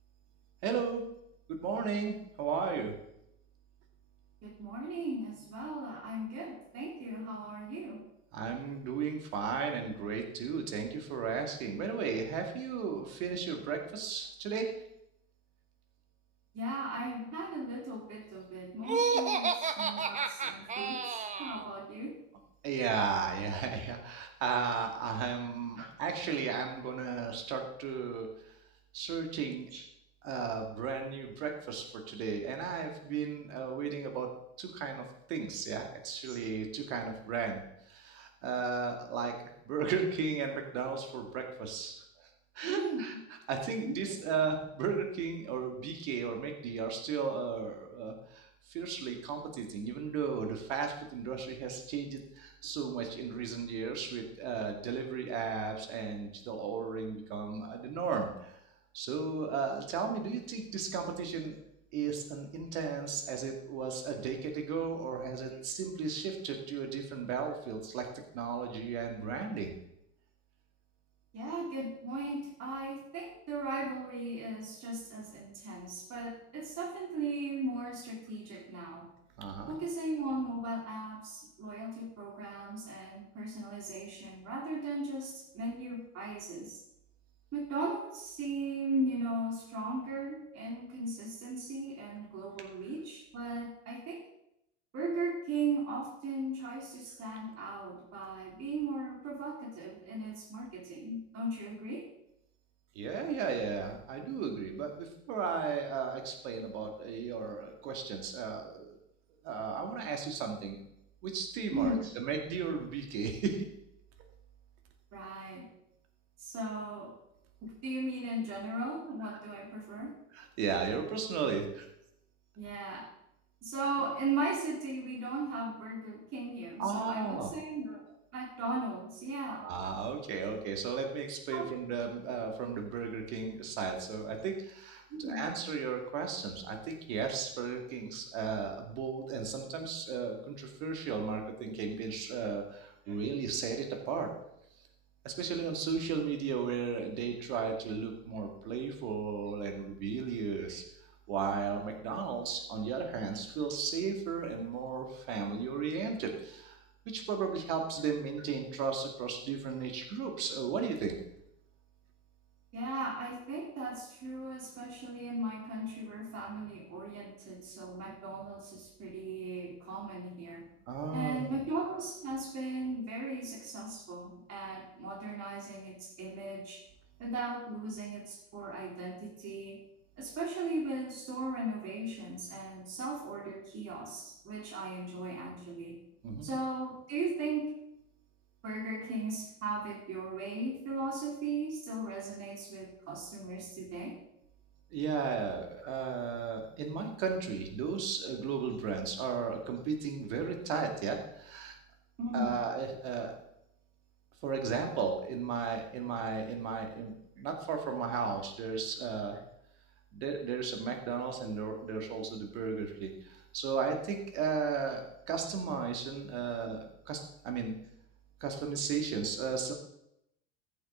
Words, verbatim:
Hello, good morning. How are you? Good morning as well. I'm good. Thank you. How are you? I'm doing fine and great too. Thank you for asking. By the way, have you finished your breakfast today? Yeah, I had a little bit of it, mostly nuts and fruits. How about you? Yeah, yeah, yeah. Uh, I'm actually I'm gonna start to searching a brand new breakfast for today, and I've been uh, reading about two kind of things. Yeah, actually two kind of brand, uh, like Burger King and McDonald's for breakfast. Mm, I think this uh, Burger King or B K or McD are still uh, uh, fiercely competing, even though the fast food industry has changed so much in recent years with uh, delivery apps and digital ordering become uh, the norm. So uh, tell me, do you think this competition is as intense as it was a decade ago, or has it simply shifted to a different battlefields like technology and branding? yeah, good point. I think the rivalry is just as intense, but it's definitely more strategic now, Uh-huh. focusing on mobile apps, loyalty programs, and personalization rather than just menu prices. McDonald's seem, you know, stronger in consistency and global reach, but I think Burger King often tries to stand out by being more provocative in its marketing. Don't you agree? Yeah, yeah, yeah. I do agree. But before I uh, explain about uh, your questions, uh, uh, I want to ask you something. Which team are Mm, you? The McD or B K? right. So, do you mean in general? What do I prefer? Yeah, your personally. Yeah. So in my city, we don't have Burger King here. So I would Oh. say McDonald's. Yeah. Ah, okay, okay. So let me explain from the uh, from the Burger King side. So I think to Mm, answer your questions, I think yes, Burger King's uh, bold and sometimes uh, controversial marketing campaigns uh, really set it apart, especially on social media where they try to look more playful and rebellious, while McDonald's, on the other hand, feels safer and more family oriented, which probably helps them maintain trust across different age groups. Uh, what do you think? yeah, I think that's true, especially in my country. We're family oriented, so McDonald's is pretty common here. And Oh, McDonald's has been very successful at modernizing its image without losing its core identity, especially with store renovations and self order kiosks, which I enjoy actually. mhm. So, do you think Burger King's Have It Your Way philosophy still resonates with customers today? Yeah, uh, in my country, those uh, global brands are competing very tight. Yeah, Mm, uh, uh, for example, in my in my in my in, not far from my house, there's uh, there, there's a McDonald's and there, there's also the Burger King. So I think uh, customization, uh, cus- I mean customizations, uh,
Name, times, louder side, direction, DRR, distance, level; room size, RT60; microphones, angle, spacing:
voice 1, 0.6-1.1 1.6-2.9 8.3-14.7 22.6-28.5 28.9-29.7 30.2-34.3 34.6-39.3 39.6-42.3 42.5-43.2 43.5-58.6 58.9-61.6 61.9-68.1 68.3-69.7 79.4-79.7 103.0-109.0 109.4-110.8 111.2-113.7 120.3-121.9 126.8-127.5 129.5-144.3 145.2-150.8 151.3-156.8 157.1-161.2 170.9-171.5 186.2-186.5 194.9-201.7 202.3-203.3 204.4-209.4 210.1-217.7 218.4-219.7, right 6 dB, 65° right, 4 dB, 2.4 m, -35 dB
voice 2, 4.4-8.0 16.5-22.2 25.8-25.9 29.7-29.8 36.3-36.4 42.7-43.2 43.8-44.2 71.3-79.1 79.7-86.8 87.5-94.2 94.9-102.0 111.7-112.1 115.1-115.7 116.4-117.1 117.6-120.1 122.6-123.1 123.6-128.0 128.3-129.7 131.5-131.7 135.1-135.5 143.1-143.2 162.7-170.6 171.1-176.8 177.2-179.8 180.2-186.0 186.4-187.7 188.6-194.1 202.2-202.6, right 2 dB, 40° right, -3 dB, 3.4 m, -37 dB
Laughter, 18.8-21.7, right 5 dB, 20° right, 0.8 m, -31 dB
14.0 x 7.9 x 3.9 m, 0.79 s
hypercardioid pair, 85°, 38 cm